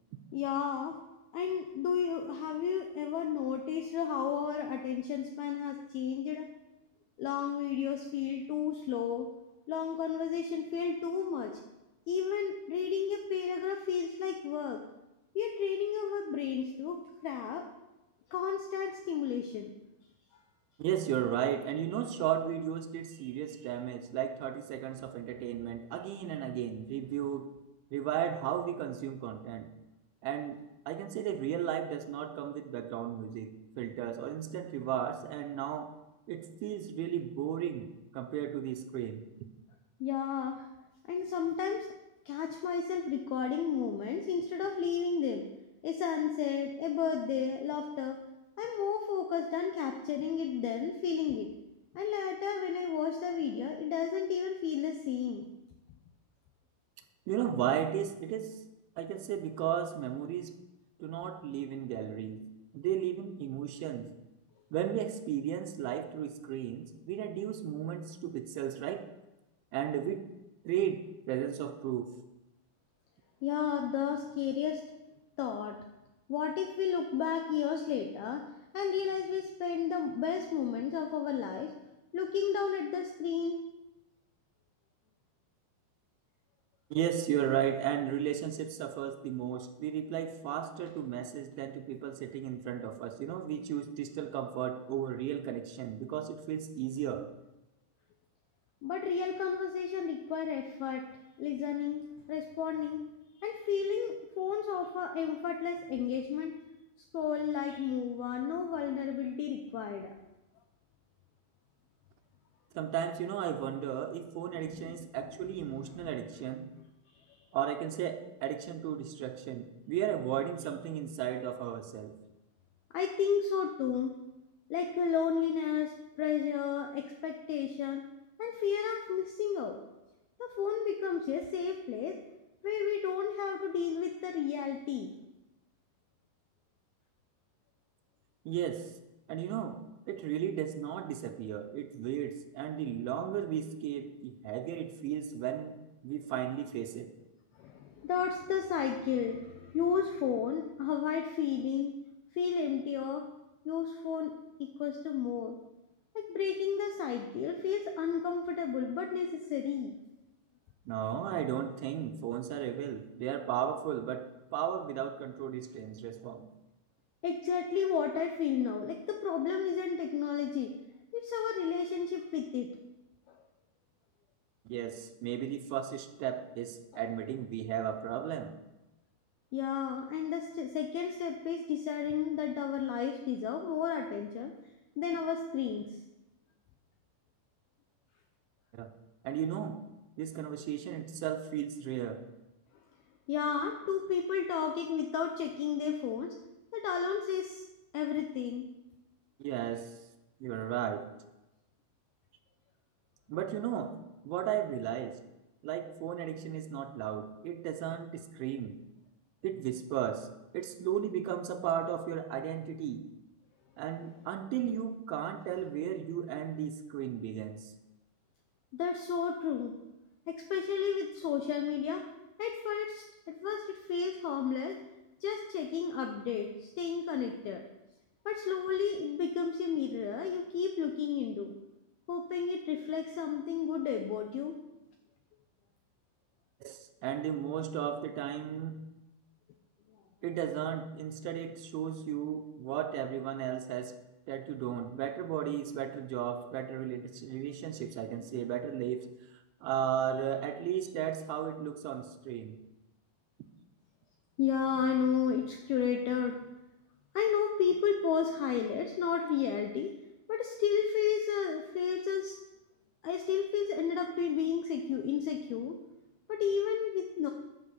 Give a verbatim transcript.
Yeah, and do you have you ever noticed how our attention span has changed? Long videos feel too slow, long conversation feel too much. Even reading a paragraph feels like work. We are training our brains to crave constant stimulation. Yes, you're right. And you know, short videos did serious damage, like thirty seconds of entertainment again and again, reviewed, rewired how we consume content. And I can say that real life does not come with background music, filters, or instant rewards, and now it feels really boring compared to the screen. Yeah, and sometimes catch myself recording moments instead of leaving them. A sunset, a birthday, laughter. I'm more focused on capturing it than feeling it. And later, when I watch the video, it doesn't even feel the same. You know why it is? It is, I can say, because memories do not live in galleries, they live in emotions. When we experience life through screens, we reduce moments to pixels, right? And we trade presence of proof. Yeah, the scariest thought. What if we look back years later and realize we spent the best moments of our life looking down at the screen? Yes, you're right. And relationship suffers the most. We reply faster to messages than to people sitting in front of us. You know, we choose digital comfort over real connection because it feels easier. But real conversation require effort, listening, responding, and feeling. Phones offer effortless engagement. Scroll like move on, no vulnerability required. Sometimes, you know, I wonder if phone addiction is actually emotional addiction, or I can say addiction to distraction. We are avoiding something inside of ourselves. I think so too. Like loneliness, pressure, expectation, and fear of missing out. The phone becomes a safe place where we don't have to deal with the reality. Yes, and you know, it really does not disappear. It waits, and the longer we escape, the heavier it feels when we finally face it. That's the cycle. Use phone, avoid feeling, feel emptier, use phone equals to more. Like breaking the cycle feels uncomfortable but necessary. No, I don't think phones are evil. They are powerful, but power without control is dangerous form. Exactly what I feel now. Like the problem isn't technology, it's our relationship with it. Yes, maybe the first step is admitting we have a problem. Yeah, and the st- second step is deciding that our lives deserve more attention than our screens. Yeah. And you know, this conversation itself feels rare. Yeah, two people talking without checking their phones, that alone says everything. Yes, you're right. But you know what I've realized? Like phone addiction is not loud. It doesn't scream. It whispers. It slowly becomes a part of your identity. And until you can't tell where you and the screen begins. That's so true. Especially with social media. At first, at first it feels harmless, just checking updates, staying connected. But slowly it becomes a mirror you keep looking into, hoping it reflects something good about you. Yes, and the most of the time it doesn't. Instead, it shows you what everyone else has that you don't. Better bodies, better jobs, better relati- relationships, I can say, better lives. Or uh, at least that's how it looks on screen. Yeah, I know it's curated. I know people post highlights, not reality, but still feels uh, feels us. I still feels ended up being secure, insecure. But even with no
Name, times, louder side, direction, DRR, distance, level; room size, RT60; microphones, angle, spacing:
voice 1, 0.3-1.0 1.3-6.5 7.2-9.3 9.7-11.5 12.1-14.8 15.4-17.7 18.3-19.7 40.0-40.7 41.1-41.9 42.3-45.4 45.8-48.2 48.6-51.5 51.9-55.4 73.4-74.8 75.4-75.8 76.3-78.4 78.7-81.7 82.1-83.6 98.8-101.0 101.4-102.0 102.3-103.0 103.4-106.5 107.1-110.1 115.8-116.1 117.1-117.4 122.9-124.1 124.7-125.9 126.2-128.0 128.4-129.8 130.4-132.2 132.6-135.1 147.6-151.9 152.3-153.2 153.7-154.3 154.6-155.6 156.2-160.0 167.2-170.7 171.1-172.7 173.3-173.4 179.5-184.5 185.0-186.0 193.3-196.3 196.7-197.6 197.9-198.7 218.7-219.7 220.3-222.0 222.4-224.8 225.2-227.6 228.3-231.5 232.1-234.6 248.2-248.4 254.4-256.4 257.2-259.9 260.3-262.4 263.0-265.8 266.3-267.3, left 8 dB, 90° left, 5 dB, 2.2 m, -32 dB
voice 2, 20.8-27.5 27.9-29.7 30.2-30.6 30.9-35.9 36.3-39.3 57.3-58.6 59.0-60.6 61.0-62.5 62.7-64.1 64.7-69.1 69.7-70.3 70.6-72.1 86.9-97.3 112.7-116.7 117.5-122.2 138.5-138.9 139.3-145.8 146.0-147.1 160.9-166.5 174.7-178.6 188.7-188.9 189.2-189.8 190.2-192.3 199.4-199.9 200.4-201.1 203.3-204.0 204.2-205.2 205.6-208.8 209.4-210.3 210.5-213.1 213.8-217.7 236.6-238.9 240.2-244.0 244.3-249.1 249.6-252.6, right 10 dB, 85° right, 8 dB, 3.2 m, -35 dB
10.0 x 10.0 x 6.9 m, 0.98 s
omnidirectional pair, 5.5 m